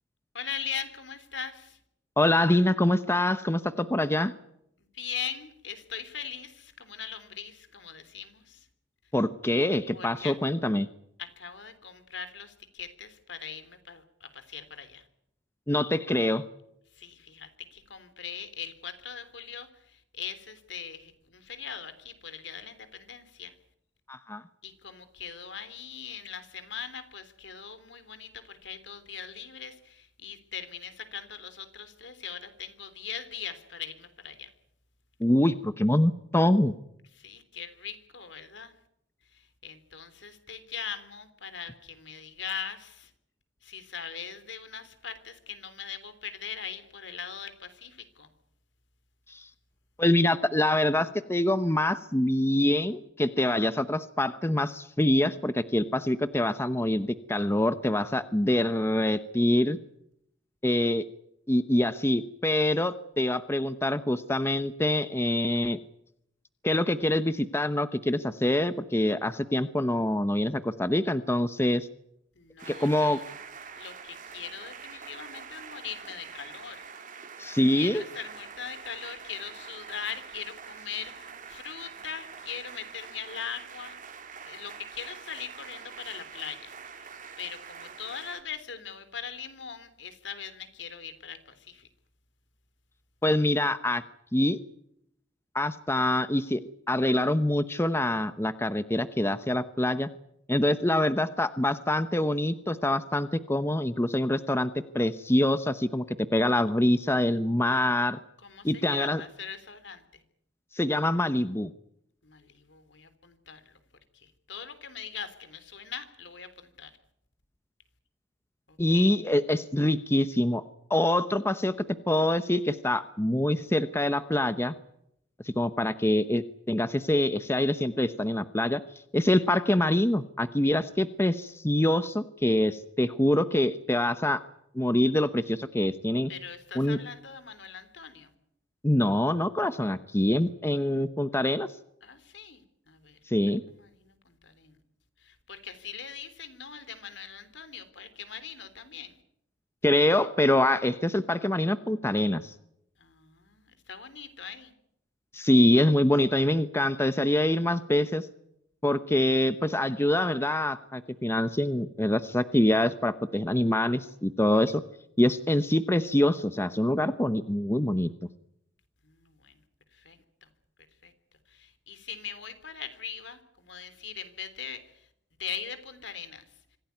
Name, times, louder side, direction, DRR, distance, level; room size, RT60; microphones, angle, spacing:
voice 1, 0.3-1.8 4.9-8.7 9.9-10.4 11.2-15.1 16.9-23.5 24.6-34.5 37.1-38.7 39.3-43.1 43.6-48.3 72.3-73.4 73.7-76.9 77.7-83.9 84.4-91.9 108.4-110.2 112.2-113.8 114.1-116.9 118.7-119.1 136.3-138.3 142.0-143.2 143.7-144.8 145.2-149.2 153.0-154.7 169.0-169.6 169.9-170.5 171.0-171.1 171.5-175.1 175.4-176.4, left 7 dB, 75° left, 12 dB, 3.4 m, -41 dB
voice 2, 2.2-4.3 9.1-10.9 15.7-16.4 24.1-24.4 35.2-36.7 49.3-49.5 50.0-59.8 60.6-61.0 61.5-65.8 66.6-71.9 72.7-73.2 77.4-78.0 93.2-94.0 94.3-94.6 95.5-96.6 96.9-100.1 100.5-106.0 106.3-108.2 108.6-109.2 110.7-111.7 118.8-120.6 120.9-121.7 122.1-124.7 125.4-128.8 129.1-134.4 134.7-136.3 136.8-137.0 138.8-141.7 143.3-143.6 149.8-152.5 155.3-158.3 158.8-164.8 165.2-168.1, left 1 dB, 15° left, 12 dB, 0.9 m, -25 dB
sound 1, 72.6-88.4, right 6 dB, 45° right, 2.6 m, -45 dB
26.0 x 16.5 x 9.5 m, 0.75 s
head